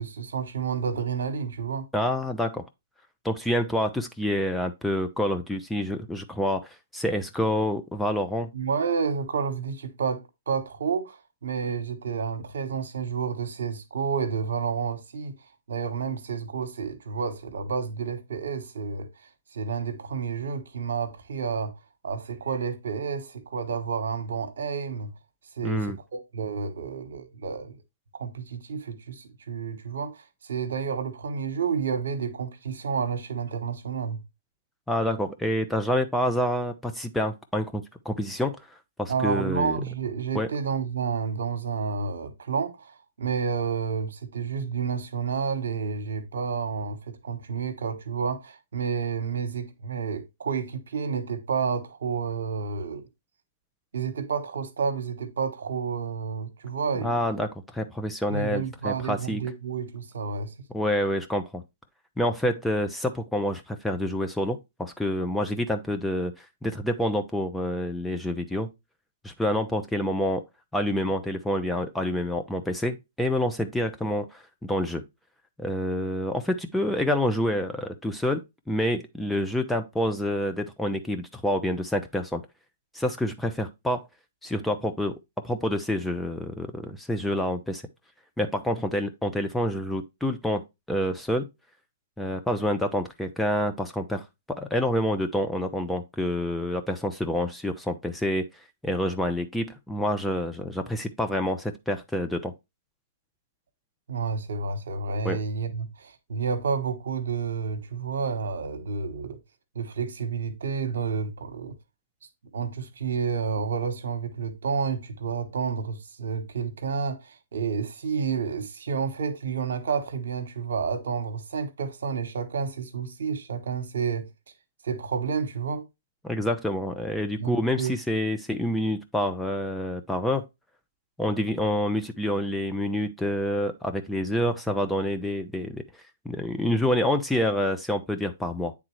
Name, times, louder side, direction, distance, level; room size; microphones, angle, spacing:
voice 1, 0.0-1.8 8.5-15.3 15.7-19.1 19.5-21.7 22.0-25.1 25.6-27.8 28.1-34.2 39.1-53.1 53.9-57.4 58.3-60.5 104.1-109.4 109.7-111.7 112.5-124.3 124.8-125.8 127.4-127.9, right 6 dB, 70° right, 1.1 m, -30 dB
voice 2, 1.9-2.6 3.2-8.5 25.6-26.0 34.9-38.6 39.0-39.8 40.3-40.5 57.0-59.4 60.7-61.6 62.2-68.7 69.2-70.4 70.7-75.0 75.6-78.4 78.7-82.4 82.9-84.0 84.4-85.2 85.4-87.8 88.4-91.5 92.2-98.4 98.8-102.5 105.2-105.4 126.2-130.4 131.2-135.8 136.2-138.7, left 1 dB, 5° left, 0.6 m, -27 dB
8.5 x 3.7 x 3.1 m
hypercardioid pair, 125°, 0 cm